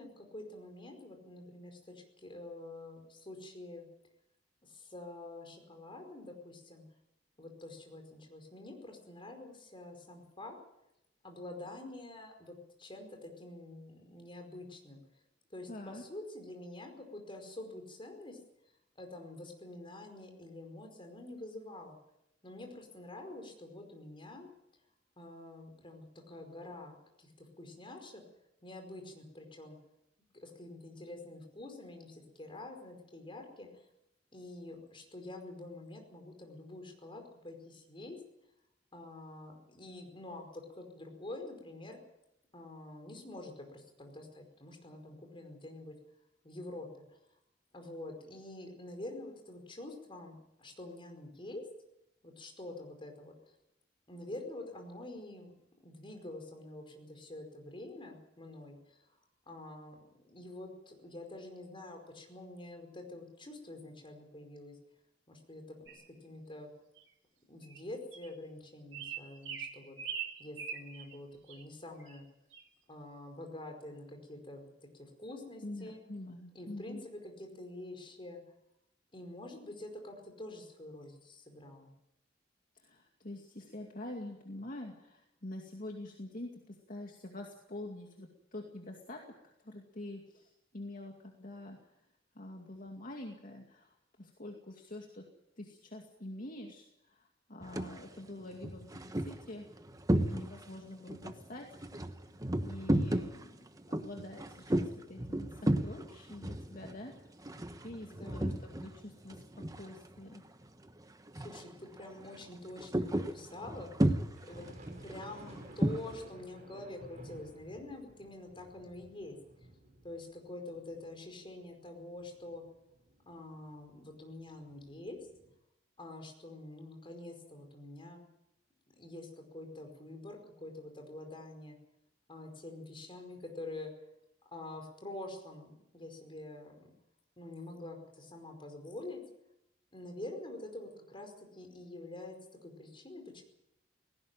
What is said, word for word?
В какой-то момент, вот, например, с точки, э, в случае с э, шоколадом, допустим, вот то, с чего это началось, мне просто нравился сам факт обладания вот чем-то таким необычным. То есть, по Мгм. сути, для меня какую-то особую ценность, э, там, воспоминание или эмоции, оно не вызывало. Но мне просто нравилось, что вот у меня а, прям вот такая гора каких-то вкусняшек, необычных причем, с какими-то интересными вкусами, они все такие разные, такие яркие, и что я в любой момент могу там любую шоколадку пойти съесть, а, и, ну, а вот кто-то другой, например, а, не сможет ее просто так достать, потому что она там куплена где-нибудь в Европе. Вот. И, наверное, вот это вот чувство, что у меня оно есть, вот что-то вот это вот, наверное, вот оно и двигало со мной, в общем-то, все это время мной. А, и вот я даже не знаю, почему мне вот это вот чувство изначально появилось. Может быть, это с какими-то в детстве ограничениями связано, что вот детство у меня было такое не самое а, богатое на какие-то такие Да, вкусности понимаю. и, в Мгм. принципе, какие-то вещи. И, может быть, это как-то тоже свою роль здесь сыграло. То есть, если я правильно понимаю, на сегодняшний день ты пытаешься восполнить вот тот недостаток, который ты имела, когда а, была маленькая, поскольку все, что ты сейчас имеешь, а, это было либо в дефиците, либо невозможно было достать. И обладая сейчас вот этим вот сокровищем для тебя, да, ты испытываешь Да. такое чувство спокойствия. Слушай, ты прям очень точно это описала. Вот прям то, что у меня в голове крутилось. Наверное, вот именно так оно и есть. То есть какое-то вот это ощущение того, что а, вот у меня оно есть, а что, ну, наконец-то вот у меня есть какой-то выбор, какое-то вот обладание а, теми вещами, которые а, в прошлом я себе, ну, не могла как-то сама позволить. Наверное, вот это вот как раз-таки и является такой причиной, поч-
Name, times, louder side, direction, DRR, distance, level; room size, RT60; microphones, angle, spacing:
voice 1, 0.0-3.8 4.6-6.8 7.4-10.5 11.2-15.0 15.5-18.4 19.0-21.9 22.4-24.5 25.2-27.3 27.6-28.2 28.6-29.8 30.4-33.7 34.3-38.2 38.9-42.0 42.5-45.9 46.4-47.0 47.7-51.6 52.2-53.3 54.1-55.5 55.8-58.8 59.5-64.8 65.3-66.7 67.5-70.0 70.4-72.2 72.9-74.7 74.9-76.0 76.5-78.4 79.1-81.9 108.1-108.6 111.3-113.9 114.4-114.6 115.0-119.4 120.0-122.6 123.2-125.2 126.0-128.2 129.0-131.8 132.3-133.9 134.5-136.9 137.4-139.2 139.9-142.3 142.6-143.4, left 2 dB, 30° left, 4 dB, 4.9 m, -47 dB
voice 2, 15.7-16.0 75.6-77.0 82.7-89.3 89.6-92.1 92.3-95.3 95.6-99.7 100.1-101.7 102.6-107.5 107.8-110.4, left 1 dB, 45° left, 1 dB, 2.4 m, -46 dB
sound 1, 65.9-66.1 67.0-67.1 67.6-67.8 68.1-68.3 68.9-71.2 71.5-71.6 72.0-72.2 72.5-72.7, right 7 dB, 75° right, 3.3 m, -42 dB
sound 2, 97.6-98.0 98.5-100.8 101.1-109.0 109.2-110.4 110.6-110.9 111.3-111.7 112.0-116.2, right 1 dB, 20° right, 1.1 m, -34 dB
sound 3, 114.4-125.5, right 1 dB, 40° right, 6.1 m, -55 dB
18.5 x 17.0 x 9.2 m, 0.84 s
head